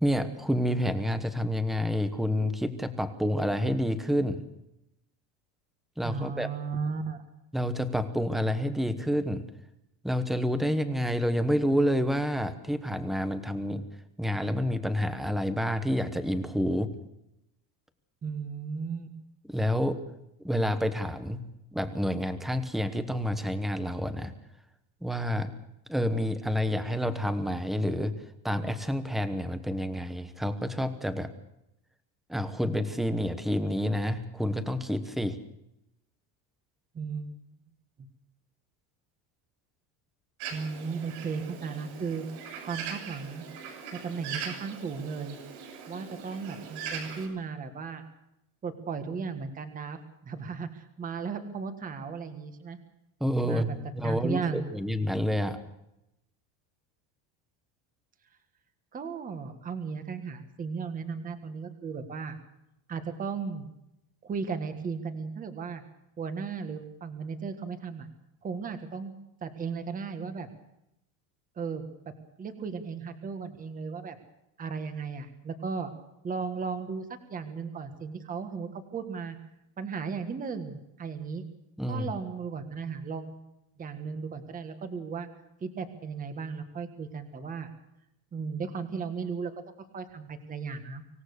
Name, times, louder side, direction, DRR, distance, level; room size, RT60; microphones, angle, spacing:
voice 1, 0.0-4.4 6.0-6.5 7.5-9.4 10.0-13.8 14.2-16.9 19.4-20.0 20.4-21.4 21.7-24.3 25.0-25.5 25.9-28.1 28.4-31.3 32.3-35.4 53.2-55.6 81.8-82.1, equal, ahead, 10 dB, 1.0 m, -28 dB
voice 2, 6.0-7.2 18.2-19.1 36.9-37.4 40.5-42.2 42.6-43.5 44.0-45.4 45.9-48.0 48.6-52.8 53.4-53.7 54.0-54.7 58.9-62.4 62.9-63.7 64.2-65.8 66.2-68.1 68.4-69.1 69.4-70.5 71.6-72.1 72.4-74.2 74.6-75.9 76.2-79.4 79.8-81.4 81.9-83.4 83.8-85.3 85.6-87.7 88.3-89.5 89.9-91.0, right 5 dB, 15° right, 8 dB, 1.6 m, -35 dB
Bird, 40.4-47.3, right 6 dB, 60° right, 7.4 m, -41 dB
25.5 x 17.5 x 6.6 m, 0.84 s
cardioid pair, 180°, 49 cm